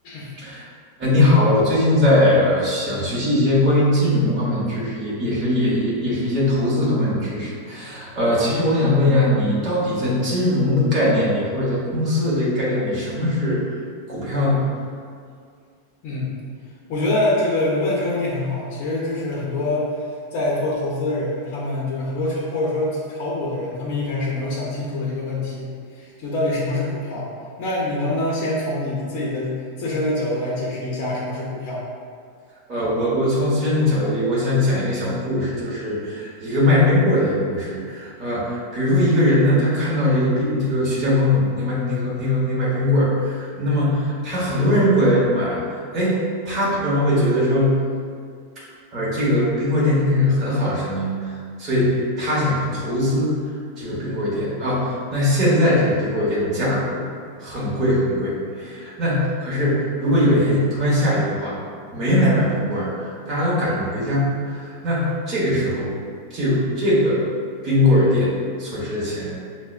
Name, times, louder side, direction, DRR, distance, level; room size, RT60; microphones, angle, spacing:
voice 1, 1.0-13.6 14.1-14.7 32.7-45.6 45.9-46.2 46.4-47.8 48.9-53.4 53.8-57.0 57.4-61.6 61.9-65.9 66.3-67.2 67.6-69.4, left 1 dB, 25° right, -8 dB, 1.1 m, -20 dB
voice 2, 16.0-16.3 16.9-19.9 20.3-27.3 27.6-31.8, left 2 dB, 40° left, -5 dB, 0.6 m, -25 dB
5.4 x 2.1 x 2.4 m, 2.2 s
supercardioid pair, 170°, 0 cm